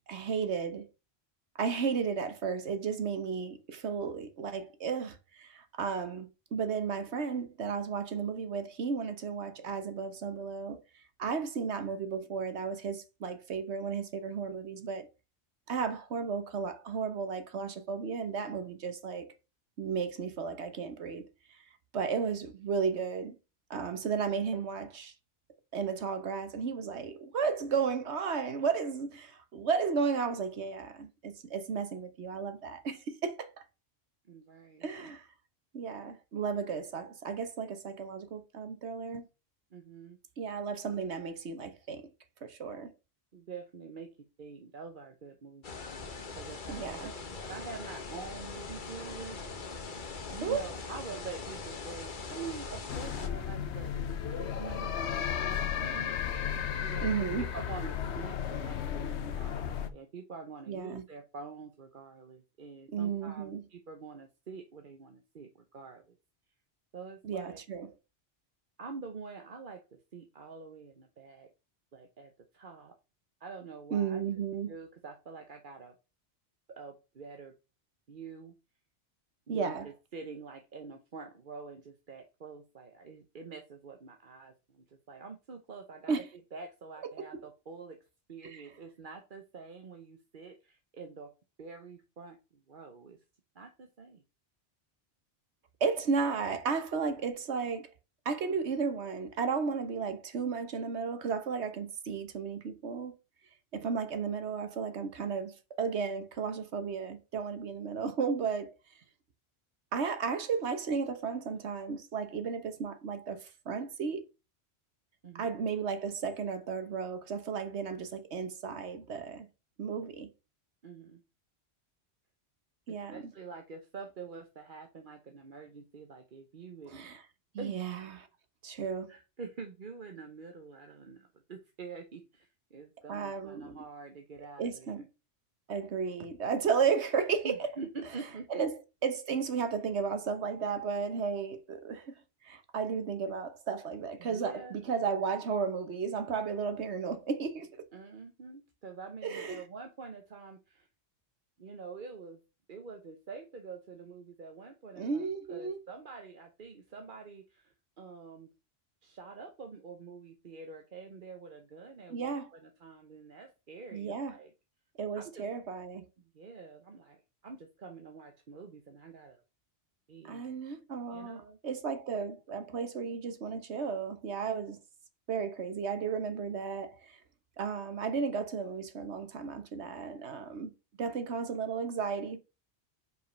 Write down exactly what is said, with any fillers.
hated I hated it at first. It just made me feel like, ugh. Um, but then my friend that I was watching the movie with, he wanted to watch As Above, So Below. I've seen that movie before. That was his like favorite, one of his favorite horror movies. But I have horrible, cla- horrible like claustrophobia, and that movie just like makes me feel like I can't breathe. But it was really good. Um, so then I made him watch In the Tall Grass, and he was like, "What's going on? What is what is going on?" I was like, "Yeah, it's it's messing with you. I love that." Right. Yeah, love a good psych- I guess like a psychological um, thriller. Hmm. Yeah, I love something that makes you like think for sure. Definitely make you think. Those are good movies. Cause if Yeah. if I had my own movie theater, you Ooh. know, I would let people say, I mean, of course somebody would enjoy it, but you know, Hmm. people are going to see something, and people are going to use Yeah. their phones regardless. And sometimes Hmm. people are going to sit where they want to sit regardless. So it's Yeah. like True. I'm the one I like to seat all the way in the back, like at the top. I don't know why. I just Hmm. do because I feel like I got a a better view than Yeah. just sitting like in the front row and just that close. Like it, it messes with my eyes. I'm just like I'm too close. I gotta get back so I can have the full experience. It's not the same when you sit in the very front row. It's not the same. It's not. I feel like it's like I can do either one. I don't want to be like too much in the middle because I feel like I can see too many people. If I'm like in the middle, I feel like I'm kind of again claustrophobia. Don't want to be in the middle, but I I actually like sitting at the front sometimes. Like even if it's not like the front seat, I Hmm. maybe like the second or third row because I feel like then I'm just like inside the movie. Hmm. Yeah. Especially like if something was to happen, like an emergency, like if you in Yeah. True. if you in the middle, I don't know what to tell you. It's gonna be kind of Um, hard to get out of it's kind there. Agreed. I totally agree. And it's it stinks we have to think about stuff like that, but hey, I do think about stuff like that because Yeah. because I watch horror movies, I'm probably a little paranoid. Mm-hmm. Because I mean, at one point in time, you know, it was it wasn't safe to go to the movies at one point in time because Mhm. somebody, I think somebody, um, shot up a, m- a movie theater or came there with a gun at one Yeah. point in time, and that's scary. I'm Yeah. like, It was I'm just terrifying. yeah, I'm like, I'm just coming to watch movies, and I gotta be, I you know. know. It's like the a place where you just wanna chill. Yeah, it was very crazy. I do remember that. Um, I didn't go to the movies for a long time after that. Um, definitely caused a little anxiety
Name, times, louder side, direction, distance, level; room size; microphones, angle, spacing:
voice 1, 0.1-0.9 1.5-10.8 11.2-15.1 15.7-19.3 19.8-21.3 21.9-23.3 23.7-25.1 25.7-33.5 34.8-35.3 35.7-39.3 40.4-42.1 42.4-42.9 46.7-47.1 50.4-50.7 57.0-57.5 60.7-61.0 62.9-63.6 67.2-67.9 73.9-74.7 79.5-79.9 86.1-86.2 88.4-88.6 95.8-97.9 98.2-103.2 103.7-108.8 109.9-114.2 115.3-119.5 119.8-120.3 122.9-123.2 126.9-127.2 127.5-128.2 128.6-129.1 133.1-133.8 134.6-135.0 135.7-137.7 138.5-138.7 139.0-142.2 142.4-147.8 149.2-149.6 155.0-155.8 162.1-162.5 163.9-164.3 165.0-166.1 170.2-174.8 175.3-177.2 177.6-180.7 181.0-182.4, right 6 dB, 75° right, 1.3 m, -34 dB
voice 2, 34.3-34.9 39.7-40.2 43.3-44.1 44.4-49.4 50.3-56.1 56.8-66.2 66.9-67.6 68.8-71.5 71.9-73.0 73.4-74.2 74.7-75.9 76.7-77.6 78.1-78.5 79.5-86.2 86.5-88.0 88.3-91.3 91.6-93.2 93.5-94.2 115.2-115.5 120.8-121.2 122.9-127.1 127.6-127.8 129.1-135.1 137.4-138.6 144.2-144.9 147.9-150.9 151.6-152.4 152.7-158.5 159.0-164.5 165.1-165.4 166.2-167.2 167.4-169.4 170.1-170.4 171.1-171.6, right 4 dB, 50° right, 1.0 m, -46 dB
sound 1, 45.6-53.3, left 4 dB, 50° left, 1.1 m, -41 dB
sound 2, 52.9-59.9, left 8 dB, 75° left, 1.0 m, -34 dB
5.4 x 5.1 x 5.2 m
omnidirectional pair, 1.1 m